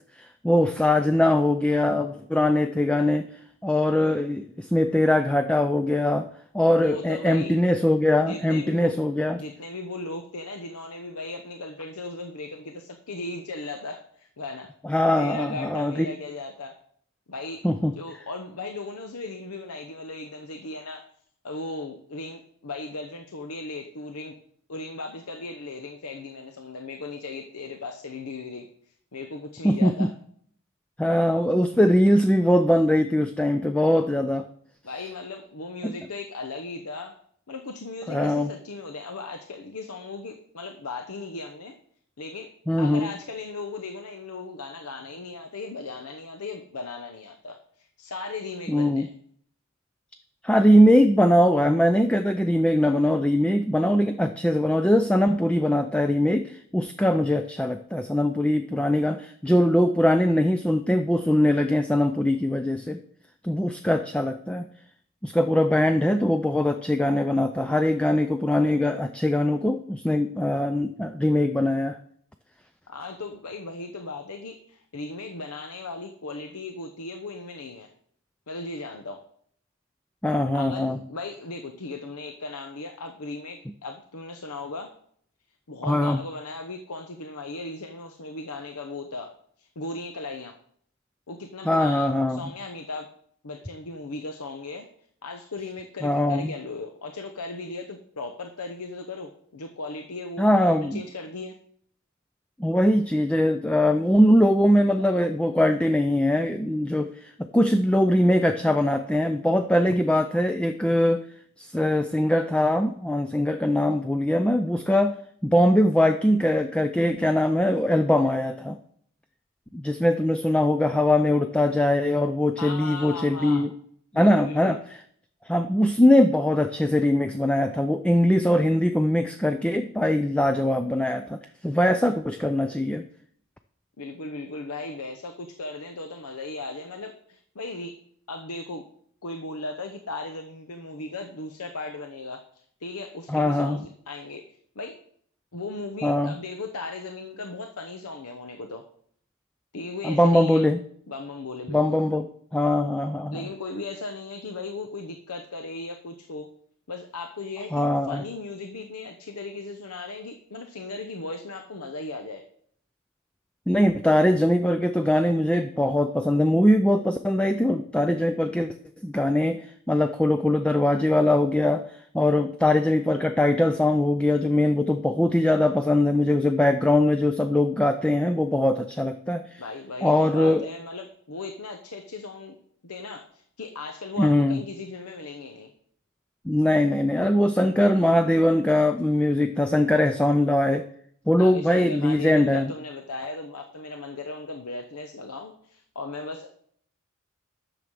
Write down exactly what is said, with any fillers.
वो साजना हो गया, पुराने थे गाने और इसमें तेरा घाटा हो गया और ए तो एम्प्टीनेस हो गया जितने भी वो एम्प्टीनेस हो गया। जितने भी वो लोग थे ना जिन्होंने भी भाई अपनी गर्लफ्रेंड से उस वक़्त ब्रेकअप किया था, सबके यही चल रहा था गाना, हाँ, तेरा हाँ, घाटा हाँ, मेरा रि क्या जाता। भाई जो और भाई लोगों ने उसमें रील भी बनाई थी मतलब एकदम से कि है ना वो रिंग भाई गर्लफ्रेंड छोड़िए ले तू रिंग वो रिंग वापस कर दिए ले रिंग फेंक दी मैंने समुद्र में, मेरे को नहीं चाहिए तेरे पास से ली हुई रिंग, मेरे को कुछ नहीं चाहिए। हाँ, उस पे रील्स भी बहुत बन रही थी उस टाइम पे बहुत ज़्यादा। भाई मतलब वो म्यूजिक तो एक अलग ही था। मतलब कुछ म्यूजिक ऐसे हाँ, सच्ची में होते हैं, अब आजकल के सॉन्गों की मतलब बात ही नहीं की हमने, लेकिन हुँ, अगर हुँ। आजकल इन लोगों को देखो ना, इन लोगों को गाना गाना ही नहीं आता, ये बजाना नहीं आता, ये बनाना नहीं आता, सारे रीमेक बनते हुँ। हैं। हाँ, रीमेक बनाओ भाई, मैं नहीं कहता कि रीमेक ना बनाओ, रीमेक बनाओ लेकिन अच्छे से बनाओ। जैसे सनम पुरी बनाता है रीमेक, उसका मुझे अच्छा लगता है। सनम पुरी पुराने गाने, जो लोग पुराने नहीं सुनते वो सुनने लगे हैं सनम पुरी की वजह से, तो वो उसका अच्छा लगता है। उसका पूरा बैंड है तो वो बहुत अच्छे गाने बनाता है। हर एक गाने को, पुराने गा, अच्छे गानों को उसने रीमेक बनाया है। हाँ तो भाई वही तो बात है कि रीमेक बनाने वाली क्वालिटी एक होती है वो इनमें नहीं है, मैं तो ये जानता हूँ। हाँ, हाँ, अगर हाँ, भाई देखो ठीक है तुमने एक का नाम लिया, अब रीमेक, अब तुमने सुना होगा बहुत गानों हाँ, को बनाया, अभी कौन सी फिल्म आई है रिसेंट में उसमें भी गाने का वो था, गोरियां कलाइयां, वो कितना हाँ, पुराना हाँ, हाँ, सॉन्ग है, अमिताभ बच्चन की मूवी का सॉन्ग है, आज उसको रीमेक करके कर हाँ, क्या लो हो? और चलो कर भी लिया तो प्रॉपर तरीके से तो करो, जो क्वालिटी है वो तो हाँ, तुमने चेंज कर दी है। वही चीज़ है। अ, उन लोगों में मतलब वो क्वालिटी नहीं है जो कुछ लोग रीमेक अच्छा बनाते हैं। बहुत पहले की बात है, एक स- सिंगर था, अ, सिंगर का नाम भूल गया मैं, उसका बॉम्बे वाइकिंग कर, करके क्या नाम है, एल्बम आया था, जिसमें तुमने सुना होगा हवा में उड़ता जाए और वो चली वो हाँ चली, हाँ है ना, बिल्कुल है बिल्कुल। ना। हाँ, उसने बहुत अच्छे से रीमिक्स बनाया था, वो इंग्लिश और हिंदी को मिक्स करके भाई लाजवाब बनाया था। तो वैसा कुछ करना चाहिए। बिल्कुल बिल्कुल भाई वैसा कुछ कर दें तो तो मजा ही आ जाए मतलब। भाई री- अब देखो कोई बोल रहा था कि तारे जमीन पे मूवी का दूसरा पार्ट बनेगा, ठीक है उसके हाँ, भी हाँ, सॉन्ग्स आएंगे भाई। वो मूवी अब हाँ, देखो तारे जमीन का बहुत फनी सॉन्ग है होने को तो, ठीक है कोई ऐसा बम बम नहीं है, बोले, बम बम बोले बम बिल्कुल। बम बोल, हाँ, हाँ, हाँ, लेकिन हाँ, कोई भी ऐसा नहीं है कि भाई वो कोई दिक्कत करे या कुछ हो, बस आपको ये है कि हाँ, फनी म्यूजिक भी इतने अच्छी तरीके से सुना रहे हैं कि मतलब सिंगर की वॉइस में आपको मजा ही आ जाए। नहीं, तारे जमी पर के तो गाने मुझे बहुत पसंद है, मूवी भी बहुत पसंद आई थी, और तारे जमी पर के गाने, मतलब खोलो खोलो दरवाजे वाला हो गया, और तारे जमी पर का टाइटल सॉन्ग हो गया जो मेन, वो तो बहुत ही ज़्यादा पसंद है मुझे। उसे बैकग्राउंड में जो सब लोग गाते हैं वो बहुत अच्छा लगता है। भाई वही तो और बात है मतलब वो इतने अच्छे अच्छे सॉन्ग थे ना कि आजकल वो आपको कहीं हम्म, किसी फिल्म में मिलेंगे ही नहीं। नहीं, नहीं, नहीं, अरे वो शंकर महादेवन का म्यूजिक था, शंकर एहसान लॉय, वो अभी लोग भाई शंकर महादेवन लीजेंड का है। तुमने बताया तो अब तो मेरा मन कर रहा है उनका ब्रेथलेस लगाऊं और मैं बस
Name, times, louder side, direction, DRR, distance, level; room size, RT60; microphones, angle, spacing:
voice 1, 0.2-3.3 3.6-6.3 6.5-9.4 14.9-16.1 17.6-17.9 29.6-30.1 31.0-34.5 35.8-35.9 38.1-38.5 42.7-43.1 48.7-49.1 50.4-63.0 63.4-64.7 65.2-72.0 80.2-81.0 85.9-86.2 91.7-92.5 96.0-96.5 100.4-101.0 102.6-111.2 111.6-115.1 115.4-118.8 119.7-123.7 124.1-124.8 125.4-133.0 143.3-143.8 146.0-146.3 150.0-150.8 151.7-152.3 152.5-153.4 157.7-158.2 163.7-168.7 169.0-179.6 180.0-180.7 184.2-184.6 186.4-190.8 191.3-192.7, left 1 dB, 5° left, 8 dB, 0.4 m, -21 dB
voice 2, 6.8-7.6 8.2-8.9 9.4-14.7 15.2-16.8 17.3-17.7 18.0-21.0 21.4-24.3 24.7-28.7 29.1-30.1 34.8-37.2 37.5-41.8 42.2-42.5 42.8-49.1 72.9-77.9 78.5-79.2 80.5-84.9 85.7-90.5 91.3-93.1 93.4-94.9 95.2-101.6 122.6-123.7 124.1-124.8 134.0-138.0 138.3-138.8 139.2-144.5 144.8-145.0 145.5-148.8 149.7-150.7 151.1-152.0 153.3-156.5 156.9-162.4 179.6-182.6 182.8-185.7 191.4-196.5, left 3 dB, 85° left, 6 dB, 0.9 m, -37 dB
11.0 x 7.0 x 6.2 m, 0.64 s
head